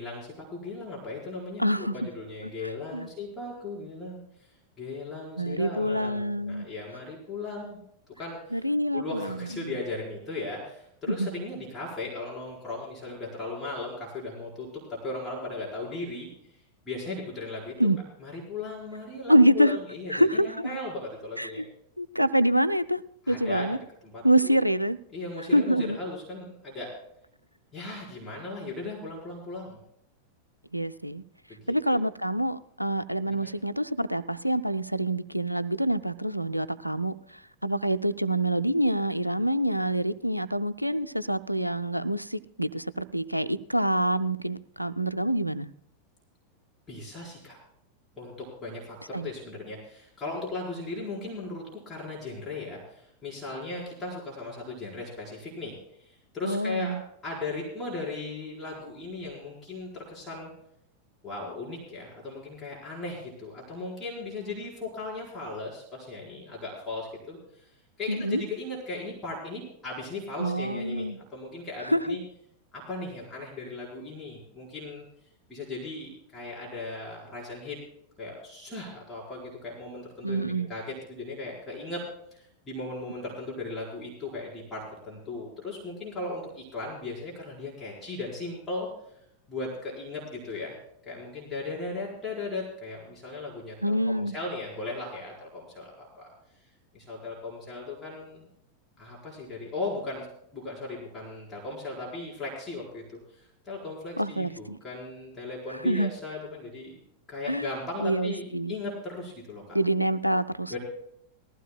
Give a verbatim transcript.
Gelang sipaku gilang, apa itu namanya? Aku lupa judulnya. Gelang sipaku gilang, gelang siraman. Nah, ya mari pulang. Tuh kan dulu waktu kecil diajarin itu ya. Terus seringnya di kafe kalau nongkrong misalnya udah terlalu malam, kafe udah mau tutup tapi orang-orang pada nggak tahu diri, biasanya diputerin lagu itu Kak. Mari pulang, marilah oh, gitu. pulang. Iya, jadinya nempel banget itu lagunya. Kafe di mana itu? Ada di tempat. Musir itu. Iya, musirnya musir halus kan agak ya gimana lah, yaudah dah pulang-pulang pulang. Iya sih. Begitu. Tapi kalau buat kamu uh, elemen musiknya tuh seperti apa sih yang paling sering bikin lagu itu nempel terus loh di otak kamu? Apakah itu cuma melodinya, iramanya, liriknya, atau mungkin sesuatu yang nggak musik gitu seperti kayak iklan? Mungkin menurut kamu gimana? Bisa sih Kak. Untuk banyak faktor tuh sebenarnya. Kalau untuk lagu sendiri mungkin menurutku karena genre ya. Misalnya kita suka sama satu genre spesifik nih. Terus kayak ada ritme dari lagu ini yang mungkin terkesan wow unik ya, atau mungkin kayak aneh gitu, atau mungkin bisa jadi vokalnya fals pas nyanyi, agak false gitu. Kayak kita jadi keinget kayak ini part ini, abis ini fals nih yang nyanyi nih, atau mungkin kayak abis ini apa nih yang aneh dari lagu ini. Mungkin bisa jadi kayak ada rise and hit kayak sah atau apa gitu, kayak momen tertentu yang bikin kaget gitu, jadinya kayak keinget di momen-momen tertentu dari lagu itu kayak di part tertentu. Terus mungkin kalau untuk iklan biasanya karena dia catchy dan simple buat keinget gitu ya. Kayak mungkin dadadadat dadadadat kayak misalnya lagunya Telkomsel nih ya, boleh lah ya Telkomsel apa-apa. Misal Telkomsel tuh kan apa sih dari oh bukan bukan sorry bukan Telkomsel tapi Flexi waktu itu. Telkom Flexi okay. bukan telepon biasa itu kan, jadi kayak gampang tapi inget terus gitu loh Kak. Jadi nempel terus.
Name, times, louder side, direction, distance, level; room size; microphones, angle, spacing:
voice 1, 0.0-7.8 8.2-8.6 8.9-16.3 16.9-17.9 18.2-21.6 23.2-23.7 24.0-24.6 25.1-26.9 27.7-29.8 31.5-32.0 33.2-33.5 46.9-47.6 48.2-60.5 61.2-67.7 68.0-72.2 72.7-75.0 75.5-77.8 78.2-82.0 82.3-88.9 89.5-90.8 91.0-96.3 96.9-98.5 99.0-100.3 100.5-106.9 107.3-109.8 110.7-110.8, left 2 dB, 15° left, 4.6 m, -37 dB
voice 2, 1.6-2.1 2.4-2.5 2.9-3.1 5.4-6.7 8.5-9.7 11.1-11.3 17.8-18.0 19.3-19.8 20.1-20.8 21.4-21.6 22.0-23.0 23.3-23.8 24.2-25.0 25.5-26.0 30.7-31.2 31.7-45.7 49.1-49.3 56.4-57.0 68.1-68.4 70.4-71.2 71.8-72.2 80.2-80.7 93.8-94.3 104.2-104.8 105.8-106.1 107.5-107.7 108.0-108.8 109.7-110.7, right 1 dB, 90° right, 0.4 m, -26 dB
19.5 x 15.0 x 2.3 m
figure-of-eight pair, 90°, 0 cm